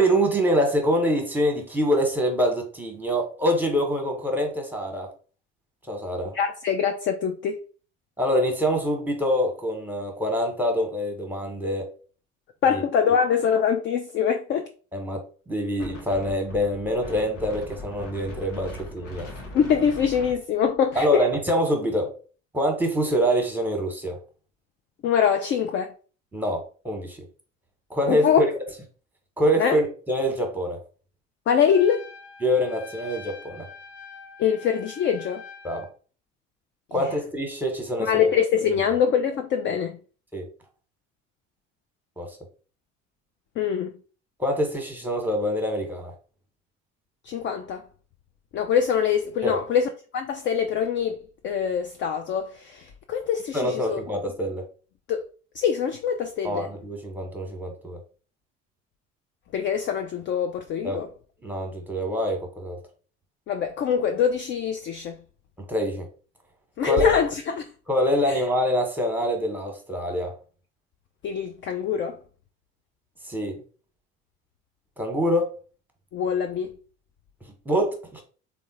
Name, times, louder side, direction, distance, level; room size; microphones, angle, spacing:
voice 1, 0.0-5.1 5.9-6.3 8.2-11.9 12.7-12.8 14.9-19.3 20.9-22.1 22.5-24.2 26.3-27.2 27.9-28.5 29.4-30.8 32.4-33.7 35.6-35.9 36.9-38.3 40.3-40.5 42.2-42.4 44.4-46.1 49.4-49.6 53.5-54.6 56.4-58.0 60.8-61.0 61.4-62.8 65.7-66.1 66.8-67.1 67.9-70.3 73.2-73.6 75.0-75.5 77.6-78.2, equal, 5° right, 1.1 m, -25 dB
voice 2, 6.3-7.6 12.6-14.7 19.5-21.3 25.0-25.9 28.1-28.5 29.6-29.8 31.5-32.0 34.4-35.4 36.9-37.1 38.0-40.0 43.6-43.9 47.2-47.8 48.5-51.2 51.4-54.0 55.1-55.2 55.5-56.7 59.5-61.1 63.5-65.2 66.8-67.6 68.3-68.4 71.2-72.2 76.1-76.8, left 7 dB, 30° left, 0.4 m, -24 dB
Wind, 15.8-21.3, left 1 dB, 80° left, 1.0 m, -40 dB
Trumpet, 31.7-35.9, left 5 dB, 50° left, 0.9 m, -44 dB
3.6 x 2.3 x 4.0 m
figure-of-eight pair, 55°, 37 cm